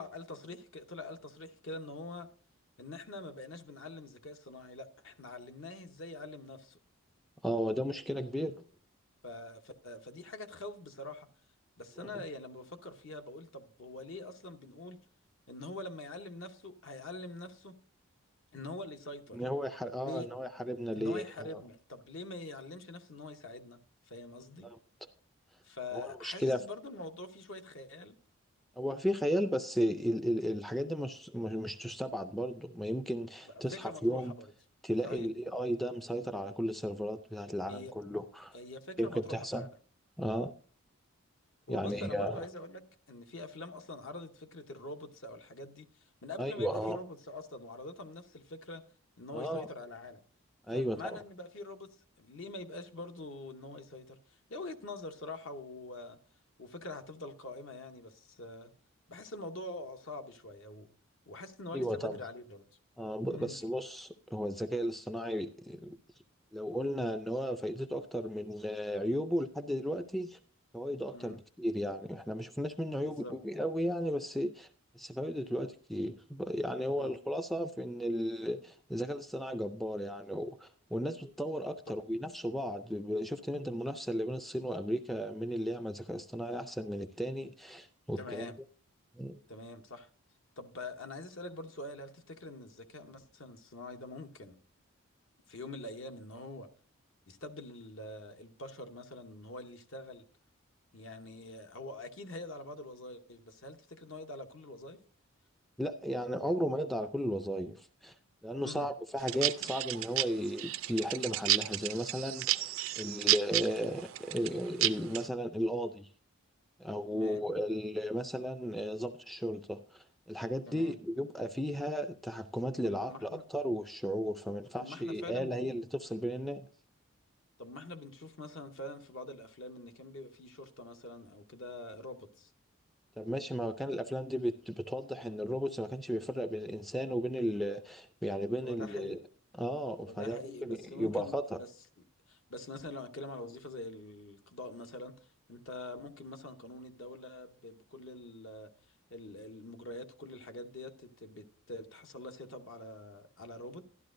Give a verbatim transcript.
قال تصريح ك- طلع قال تصريح كده ان هو ان احنا ما بقيناش بنعلم الذكاء الصناعي، لا احنا علمناه ازاي يعلم نفسه. اه، ده مشكلة كبيرة. ف... ف... فدي حاجة تخوف بصراحة. بس انا يعني لما بفكر فيها بقول طب هو ليه اصلا بنقول ان هو لما يعلم نفسه هيعلم نفسه ان هو اللي ان يسيطر؟ هو يحر... اه ان ليه؟ هو يحاربنا ان هو ليه؟ اه. يحاربنا. طب ليه ما يعلمش نفسه ان هو يساعدنا؟ فاهم قصدي؟ آه. هو المشكلة فحاسس برضو الموضوع فيه شوية خيال. هو في خيال، بس ال ال الحاجات دي مش مش مش تستبعد برضه. ما يمكن تصحى فكرة في مطروحة يوم برضو. تلاقي ال ايوه. إيه آي ده مسيطر على كل السيرفرات بتاعت العالم هي كله. هي فكرة يمكن مطروحة تحصل. فعلا. اه. وبص انا يعني برضو عايز آه، اقول لك ان في افلام اصلا عرضت فكره الروبوتس او الحاجات دي من قبل ما ايوه. يبقى في اه. روبوتس اصلا، وعرضتها بنفس الفكره ان هو اه. يسيطر على العالم. ايوه فبمعنى طبعا. ان بقى في روبوتس ليه ما يبقاش برضو ان هو يسيطر؟ هي وجهه نظر صراحه و... وفكره هتفضل قائمه يعني. بس آه، بحس الموضوع صعب شويه و... وحاسس ان هو ايوه لسه بدري طبعا. عليه برضو. آه ب- بس امم. بص، هو الذكاء الاصطناعي لو قلنا ان هو فايدته اكتر من آه، عيوبه لحد دلوقتي، فوائده اكتر امم. بكتير. يعني احنا ما شفناش منه عيوب بالظبط. قوي يعني، بس بس فوائده دلوقتي كتير. يعني هو الخلاصه في ان ال- الذكاء الاصطناعي جبار يعني، و... والناس بتتطور اكتر وبينافسوا بعض. شفت ان انت المنافسه اللي بين الصين وامريكا، مين اللي يعمل ذكاء اصطناعي احسن من التاني والكلام تمام. ده. تمام صح. طب آه، انا عايز اسالك برضو سؤال. هل تفتكر ان الذكاء مثلا الصناعي ده ممكن في يوم من الايام ان هو يستبدل ال- البشر مثلا، ان هو اللي يشتغل؟ يعني هو اكيد هيقضي على بعض الوظائف، بس هل تفتكر ان هو يقضي على كل الوظائف؟ لا، يعني عمره ما يقضي على كل الوظائف، لأنه امم. صعب. في حاجات صعب إن هو ي- يحل محلها، زي مثلا ال ال- مثلا القاضي، أو تمام. ال- مثلا ضابط الشرطة. الحاجات دي تمام. بيبقى فيها تحكمات طب ما للعقل احنا أكتر والشعور، فما طب ما ينفعش احنا آلة فعلا هي اللي تفصل بين الناس. طب ما احنا بنشوف مثلا فعلا في بعض الافلام ان كان بيبقى فيه شرطة مثلا او كده روبوتس. طب ماشي، ما هو كان الافلام دي بت بتوضح ان الروبوتس ما كانش بيفرق بين الانسان وبين ال يعني بين هو ده ال حقيقي. اه ده فده حقيقي ممكن بس يبقى ممكن خطر. بس بس مثلا لو اتكلم على وظيفة زي القضاء مثلا، انت ممكن مثلا قانون الدولة ب- بكل ال- ال- المجريات وكل الحاجات ديت بت- بت- بتحصل لها سيت اب على على روبوت.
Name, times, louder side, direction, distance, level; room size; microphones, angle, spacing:
voice 1, 0.0-2.3 2.8-6.8 9.2-11.3 11.8-15.0 15.5-17.8 18.5-19.4 20.0-20.3 20.9-23.8 24.1-24.7 25.6-28.2 33.6-34.5 35.0-35.3 37.7-37.9 38.5-39.7 40.2-40.4 41.7-42.8 43.1-48.8 49.2-50.2 50.7-54.2 54.5-56.2 56.6-58.7 59.1-60.9 61.3-62.6 63.3-63.6 71.1-71.4 73.2-73.3 76.9-77.1 81.9-82.0 88.2-88.6 89.5-90.1 90.6-94.6 95.5-96.7 97.3-100.2 100.9-105.0 106.4-106.5 108.6-108.9 117.1-117.4 120.7-120.9 122.8-123.4 124.7-125.6 127.6-132.5 138.6-139.2 140.1-141.7 142.3-145.2 145.5-148.7 149.1-153.8, left 2 dB, 65° left, 0.9 m, -45 dB
voice 2, 7.4-8.5 12.0-12.1 19.3-21.6 24.7-24.8 25.9-26.6 28.8-34.3 34.8-38.5 39.0-39.7 40.2-40.5 41.7-42.4 46.4-47.0 49.3-49.7 50.7-51.2 61.7-62.1 63.0-66.0 66.5-70.4 70.7-74.7 74.9-88.5 89.2-89.4 105.8-108.1 108.4-116.1 116.8-126.7 133.2-139.2 139.5-141.6, equal, ahead, 0.4 m, -35 dB
sound 1, 109.2-115.2, right 14 dB, 70° right, 0.4 m, -32 dB
12.0 x 12.0 x 2.6 m
head